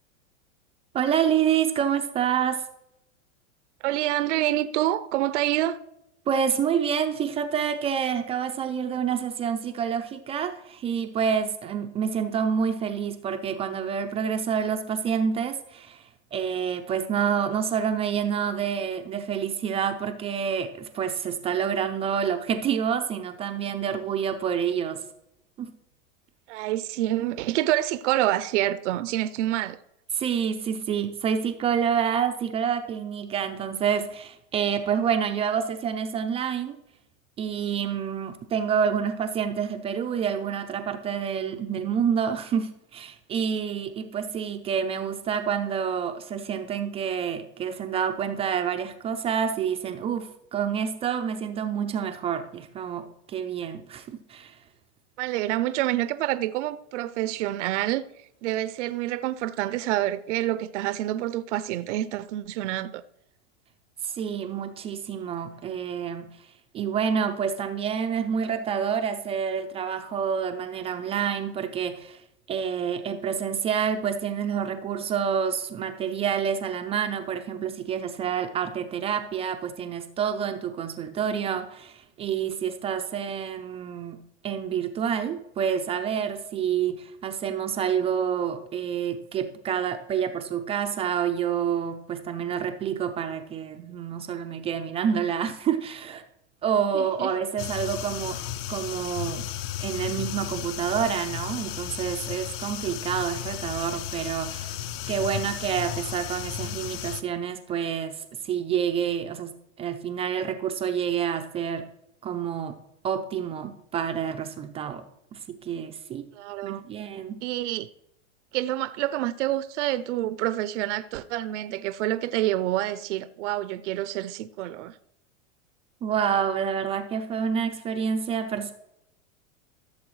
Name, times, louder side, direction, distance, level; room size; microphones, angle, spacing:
voice 1, 0.9-2.6 6.3-25.0 25.6-25.7 30.1-36.8 37.4-54.6 64.0-66.3 66.7-72.2 72.5-96.2 96.6-98.4 98.7-99.4 99.8-104.7 105.1-111.8 112.2-112.7 113.0-115.0 115.3-116.3 116.6-117.4 126.0-128.7, right 7 dB, 15° right, 0.3 m, -28 dB
voice 2, 3.8-5.8 26.5-29.8 55.2-58.1 58.4-63.0 96.9-97.3 116.3-116.8 117.4-117.9 118.5-124.9, right 14 dB, 65° right, 0.6 m, -27 dB
sound 1, 97.6-107.2, left 11 dB, 55° left, 0.6 m, -34 dB
15.0 x 6.9 x 3.1 m
supercardioid pair, 135°, 38 cm